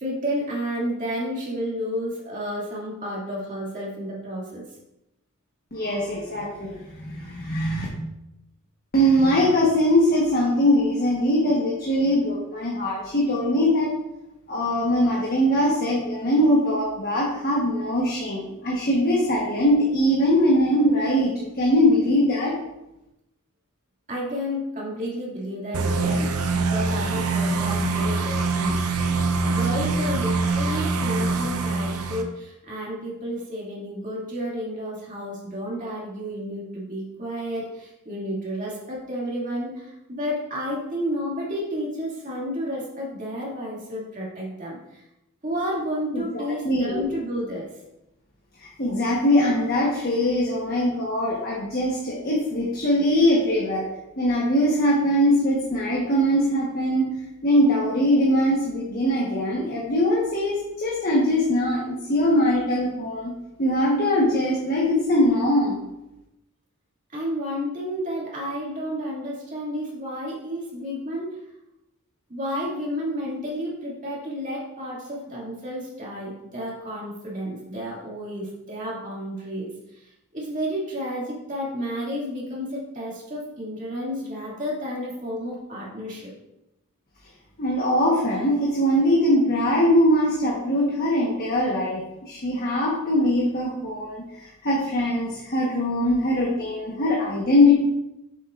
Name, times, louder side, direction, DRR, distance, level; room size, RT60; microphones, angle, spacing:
voice 1, 0.0-4.6 24.1-28.8 29.4-45.0 45.4-47.7 67.1-71.4 72.3-86.3, equal, 35° right, -4 dB, 2.3 m, -31 dB
voice 2, 5.7-7.8 8.9-13.9 14.5-22.5 46.1-47.0 48.6-53.8 54.2-57.1 57.4-63.3 63.6-65.9 87.6-97.8, left 1 dB, 45° left, -4 dB, 1.2 m, -22 dB
sound 1, 25.7-32.2, right 3 dB, 90° right, 0.8 m, -24 dB
7.8 x 7.2 x 2.5 m, 0.91 s
head